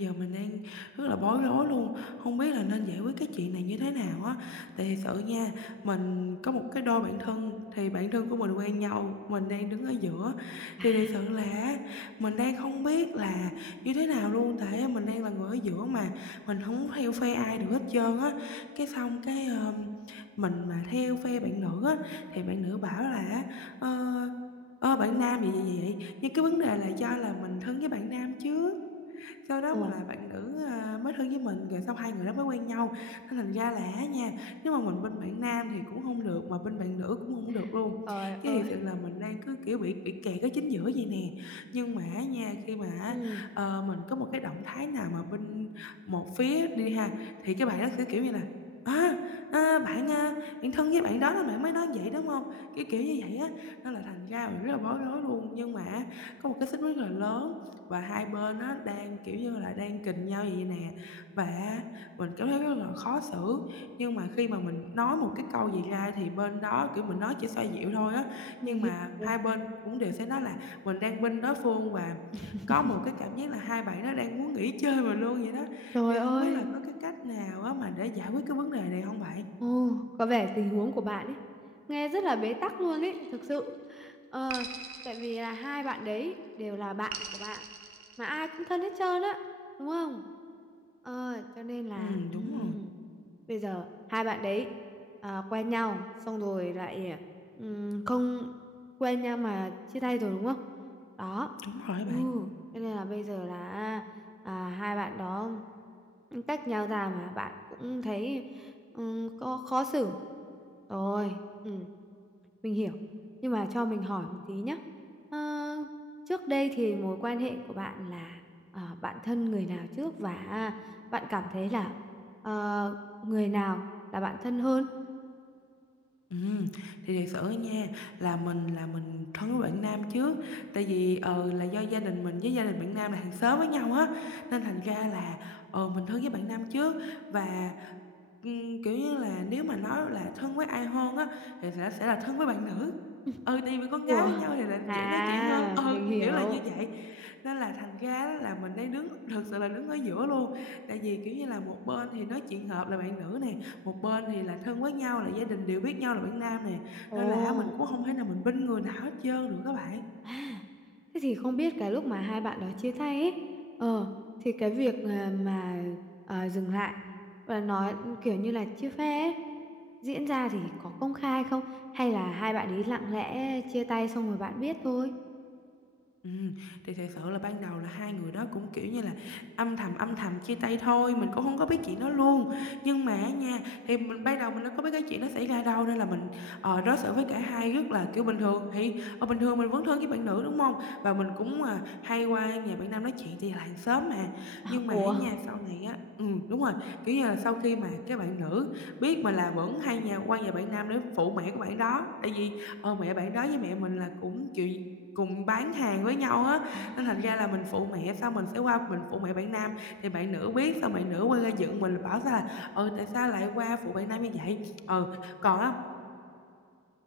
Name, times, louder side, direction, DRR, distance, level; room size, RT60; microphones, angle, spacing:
voice 1, 0.0-24.3 24.8-28.8 29.2-48.5 48.9-57.5 57.9-76.7 77.0-79.5 91.9-92.8 101.6-102.3 126.3-137.9 138.4-142.9 143.5-160.0 176.2-204.8 205.2-214.6 214.9-215.7, left 4 dB, 70° left, 12 dB, 0.5 m, -31 dB
voice 2, 38.1-38.7 43.1-43.4 68.6-68.9 69.2-69.3 72.3-72.7 75.9-76.7 79.6-81.4 81.9-83.2 83.5-84.7 85.1-87.6 88.2-89.4 89.8-90.2 91.0-92.9 93.5-94.7 95.2-97.2 97.6-98.5 99.0-100.6 101.2-101.5 102.1-104.0 104.4-105.6 106.3-107.5 107.8-108.7 108.9-110.2 110.9-111.4 111.6-111.9 112.6-113.0 113.4-114.8 115.3-115.9 116.3-118.4 118.7-120.7 121.1-121.9 122.4-122.9 123.2-123.8 124.1-124.9 143.3-143.4 144.1-144.4 144.9-146.6 157.1-157.8 160.2-160.6 161.1-163.3 163.8-164.1 164.4-166.0 166.3-166.9 167.5-169.4 170.0-171.7 171.9-175.1 194.6-195.5 206.7-207.3, equal, ahead, 8 dB, 0.3 m, -32 dB
sound 1, 82.9-83.7 84.5-86.2 87.1-88.8, right 6 dB, 80° right, 0.9 m, -43 dB
12.0 x 8.0 x 7.0 m, 2.4 s
head